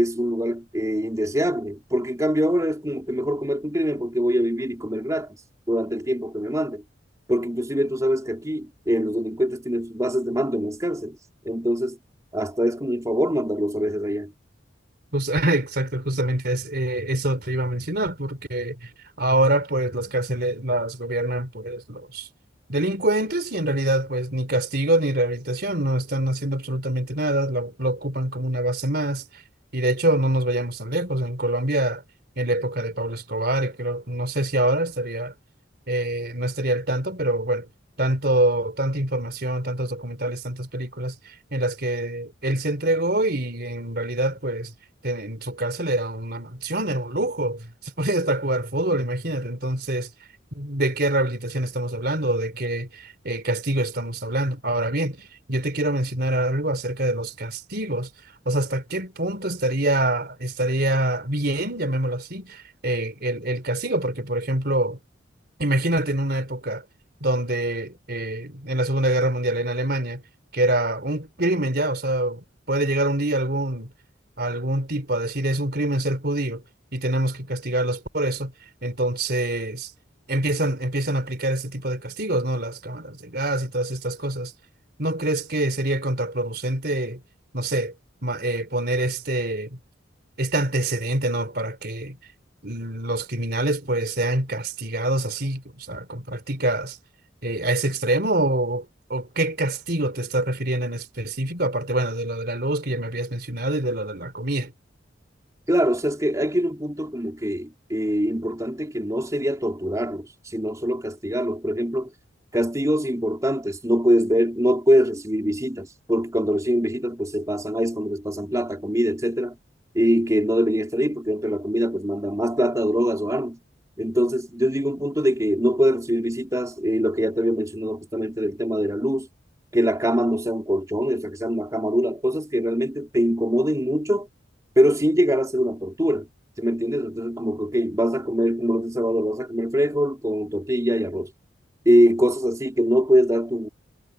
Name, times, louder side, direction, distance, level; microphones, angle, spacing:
voice 1, 0.0-5.3 5.7-6.8 7.3-11.2 11.4-12.0 12.3-14.3 105.7-112.1 112.5-119.6 119.9-123.6 124.0-129.3 129.7-134.3 134.8-136.3 136.6-141.3 141.8-143.7, equal, 15° right, 4.3 m, -23 dB
voice 2, 15.1-18.9 19.2-22.3 22.7-29.4 29.7-32.0 32.4-35.3 35.9-37.7 38.0-44.7 45.0-50.1 50.5-58.1 58.5-65.0 65.6-66.8 67.2-70.2 70.5-73.9 74.4-76.6 76.9-78.5 78.8-79.9 80.3-84.5 85.0-87.2 87.5-87.9 88.2-89.8 90.4-92.2 92.6-97.0 97.4-104.7, right 1 dB, 55° right, 4.4 m, -25 dB
head